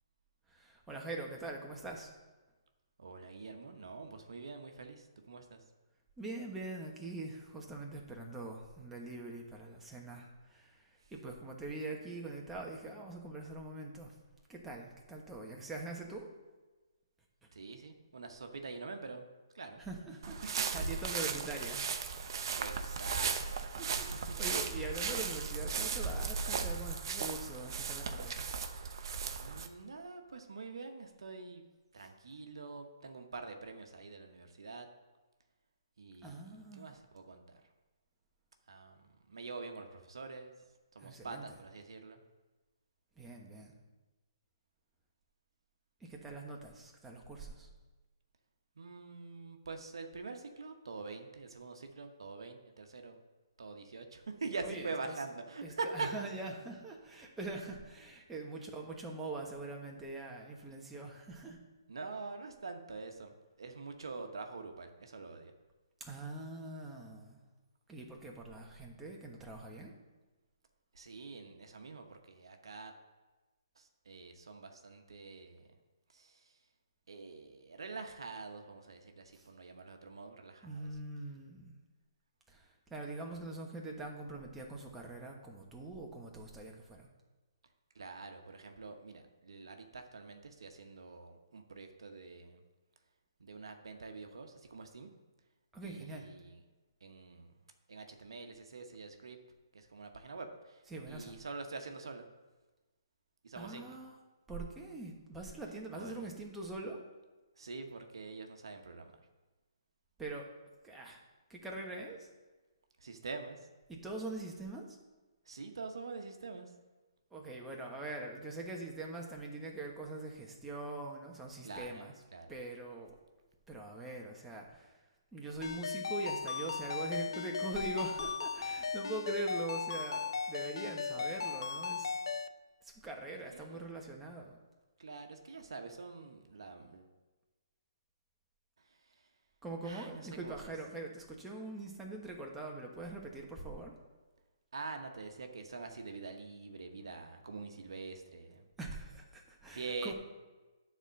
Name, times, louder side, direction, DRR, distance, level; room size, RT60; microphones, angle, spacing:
voice 1, 0.5-2.1 6.2-14.2 14.5-16.3 19.8-21.8 23.6-28.5 32.0-32.1 36.2-36.9 41.0-41.5 43.2-43.7 46.0-47.7 54.6-55.2 55.6-61.6 66.0-67.4 67.9-69.9 79.3-79.5 80.6-81.7 82.5-87.1 95.7-96.3 100.9-101.4 103.5-104.2 104.5-107.0 110.2-110.5 110.8-111.2 111.5-112.3 113.9-115.0 117.3-122.1 122.5-123.2 123.7-125.0 125.3-132.2 132.8-134.6 139.6-144.0 148.8-150.1, right 2 dB, 10° right, -1 dB, 1.3 m, -43 dB
voice 2, 3.0-5.6 17.5-19.3 19.5-19.8 20.8-20.9 22.6-23.4 23.8-23.9 24.3-24.4 29.4-31.6 31.9-34.9 36.0-37.6 38.7-40.5 40.9-42.2 48.8-53.2 53.6-56.1 61.9-65.5 70.9-72.9 73.8-75.6 76.1-76.5 77.1-80.9 87.9-92.6 93.4-95.1 95.8-96.6 97.0-97.5 97.9-99.4 99.7-100.8 101.1-102.3 103.4-104.0 106.0-106.1 107.6-109.1 113.0-113.6 115.5-116.7 121.6-122.5 133.5-133.9 135.0-137.1 139.8-140.7 144.7-148.7 149.7-150.1, right 4 dB, 75° right, 5 dB, 1.1 m, -45 dB
sound 1, 20.2-29.7, right 5 dB, 55° right, 0.7 m, -36 dB
Ringtone, 125.6-132.5, left 5 dB, 75° left, 0.5 m, -37 dB
10.0 x 4.3 x 6.4 m, 1.2 s
hypercardioid pair, 145°, 3 cm